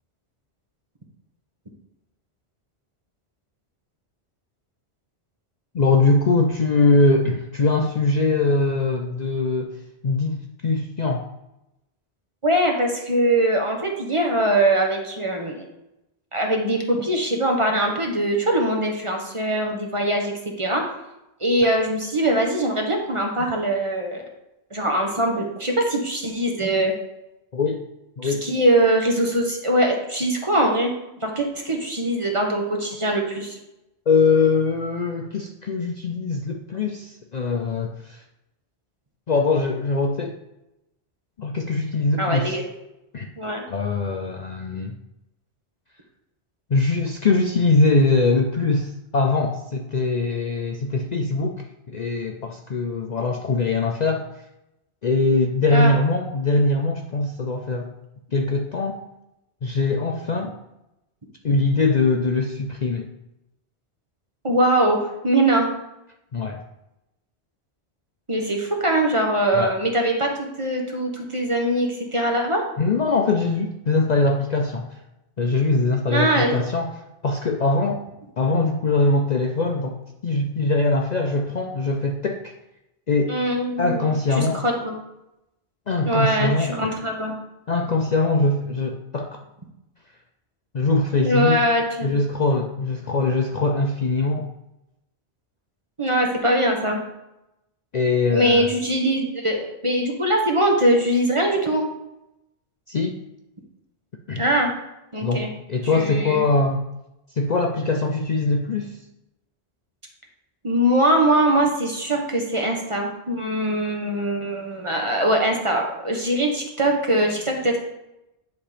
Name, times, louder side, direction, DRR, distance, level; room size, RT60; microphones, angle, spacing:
voice 1, 5.7-9.8 10.0-11.2 27.5-27.8 28.2-28.5 34.1-38.2 39.3-40.3 41.4-42.5 43.1-43.3 43.7-44.9 46.7-51.6 51.9-54.3 55.0-57.9 58.3-59.0 59.6-60.5 61.4-63.1 66.3-66.6 69.5-69.7 72.8-74.9 75.4-76.9 77.2-78.0 78.4-80.0 80.2-82.5 83.1-83.3 83.8-84.6 85.9-87.0 87.7-89.4 90.7-91.6 92.0-94.5 97.9-98.7 102.9-103.2 104.3-104.5 105.2-106.8 107.4-109.0, left 3 dB, 50° left, 2 dB, 0.6 m, -22 dB
voice 2, 12.4-15.7 16.3-20.8 21.4-24.2 24.7-26.9 28.2-30.9 31.2-33.6 42.2-42.7 43.4-43.6 55.7-55.9 64.4-65.7 68.3-72.6 76.1-76.6 83.3-85.0 86.1-87.4 91.2-92.1 96.0-97.0 98.3-101.9 104.4-104.7 105.1-105.5 105.9-106.5 110.6-117.8, right 1 dB, 30° right, 1 dB, 1.1 m, -22 dB
10.0 x 3.5 x 4.9 m, 0.91 s
omnidirectional pair, 1.1 m